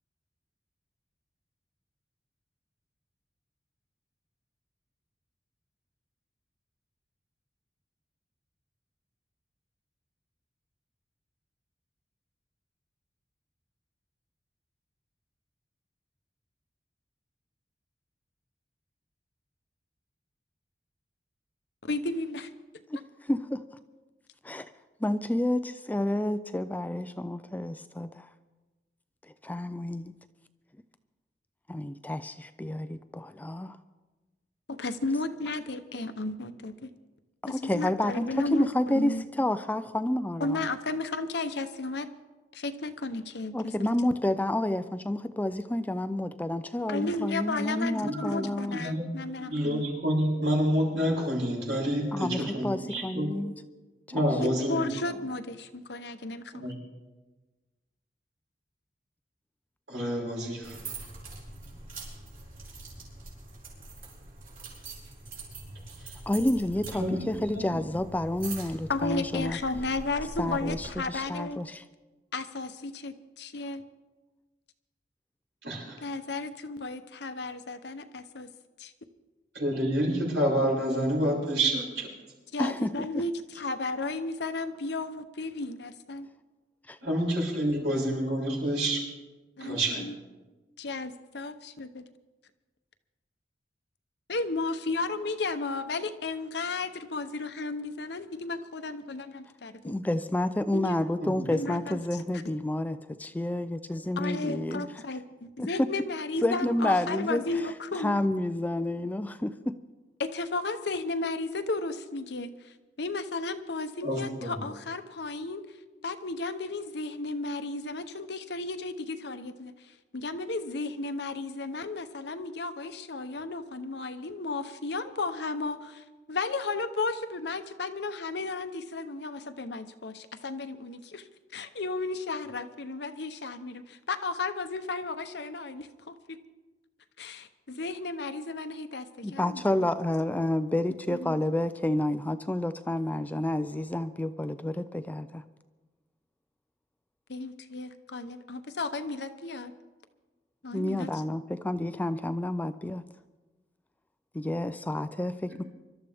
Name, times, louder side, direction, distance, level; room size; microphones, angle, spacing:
voice 1, 21.8-22.5 34.7-36.9 37.5-39.2 40.4-42.1 42.5-43.9 46.9-49.8 54.4-56.7 68.9-71.6 72.3-73.8 76.0-78.5 78.8-78.9 82.5-86.3 89.6-90.1 90.8-92.0 94.3-99.9 100.7-101.0 101.5-102.2 104.1-108.2 110.2-115.6 116.0-119.7 120.1-131.3 131.5-136.4 137.2-139.9 141.1-141.4 147.3-149.7 150.6-151.2, left 3 dB, 70° left, 0.9 m, -34 dB
voice 2, 22.9-23.6 24.4-24.7 25.0-28.3 29.4-30.1 31.7-33.8 37.4-40.6 43.5-48.8 52.1-53.5 66.3-69.6 70.4-71.7 82.6-82.9 86.9-87.0 99.8-104.9 105.6-105.7 106.4-107.4 107.9-109.7 139.2-145.4 150.7-153.0 154.3-155.6, left 1 dB, 10° left, 0.4 m, -29 dB
voice 3, 47.9-49.1 49.4-53.3 54.1-54.8 56.5-56.7 59.9-60.6 66.0-66.1 66.9-67.3 67.5-67.8 75.6-76.0 79.5-82.1 87.0-89.0 89.6-90.0 114.0-114.5, right 1 dB, 75° right, 6.7 m, -28 dB
sound 1, 60.6-70.9, right 2 dB, 55° right, 5.0 m, -43 dB
25.0 x 12.5 x 3.5 m
head